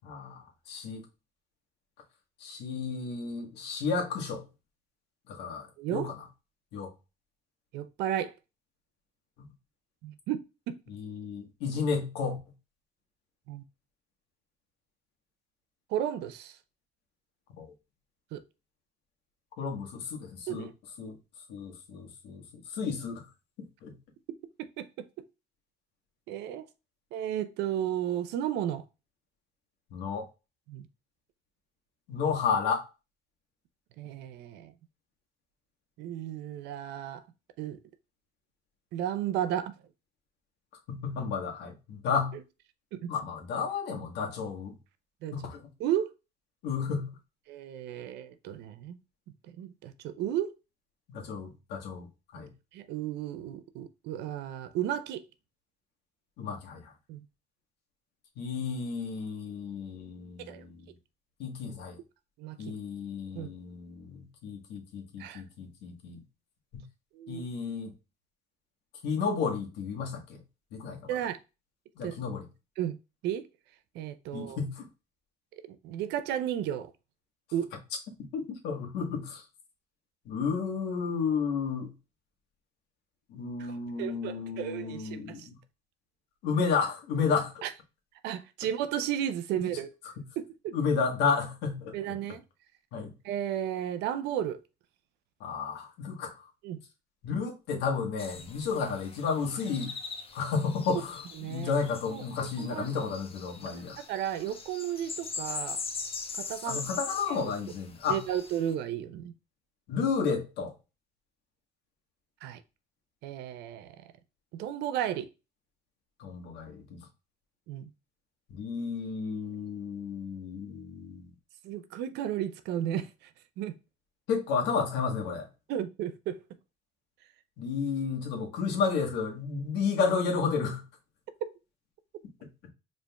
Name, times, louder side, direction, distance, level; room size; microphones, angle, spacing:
voice 1, 0.0-1.0 2.4-4.4 5.3-6.2 6.7-6.9 9.4-9.5 10.9-12.4 17.6-17.7 19.6-20.7 21.0-21.2 21.5-22.4 22.7-23.2 23.8-23.9 29.9-30.3 32.1-32.8 40.9-42.4 43.1-44.7 45.3-45.6 46.6-47.1 51.1-52.5 56.4-56.9 58.4-60.9 61.4-62.0 62.6-66.2 66.7-66.8 67.3-67.9 69.0-70.4 70.7-71.2 72.0-72.4 74.3-74.9 78.3-79.4 80.2-81.9 83.3-85.6 86.4-87.6 90.7-92.0 92.9-93.1 95.4-96.4 97.2-99.9 100.3-104.0 106.7-108.2 109.9-110.7 116.2-117.0 118.5-121.3 124.3-125.5 127.6-130.8, left 5 dB, 85° left, 1.4 m, -32 dB
voice 2, 5.8-6.1 7.7-8.3 10.0-10.8 13.5-13.6 15.9-16.6 18.3-18.4 20.5-20.7 24.8-25.0 26.3-26.7 27.1-28.8 30.7-30.9 34.0-34.7 36.0-37.2 37.6-37.8 38.9-39.7 42.9-43.1 45.2-45.3 45.8-46.1 47.5-49.0 49.5-50.5 52.7-55.2 57.1-57.2 60.4-60.6 62.4-62.7 63.3-63.5 65.2-65.4 67.2-67.4 71.1-71.4 72.0-72.1 72.8-73.0 73.2-73.5 73.9-74.6 75.7-76.9 77.5-77.7 83.6-85.5 87.6-87.7 88.2-89.9 90.4-90.7 91.9-92.4 93.2-94.6 96.6-96.8 101.4-101.7 102.1-102.2 102.6-103.1 104.1-105.8 106.4-106.8 108.1-109.3 112.4-112.6 113.2-114.0 114.5-115.3 117.7-117.9 121.6-123.1 123.6-123.8 125.7-126.4 131.4-131.5, right 10 dB, 85° right, 0.6 m, -33 dB
sound 1, 98.2-108.7, left 4 dB, 35° left, 0.8 m, -41 dB
5.1 x 3.4 x 2.3 m
cardioid pair, 110°, 17 cm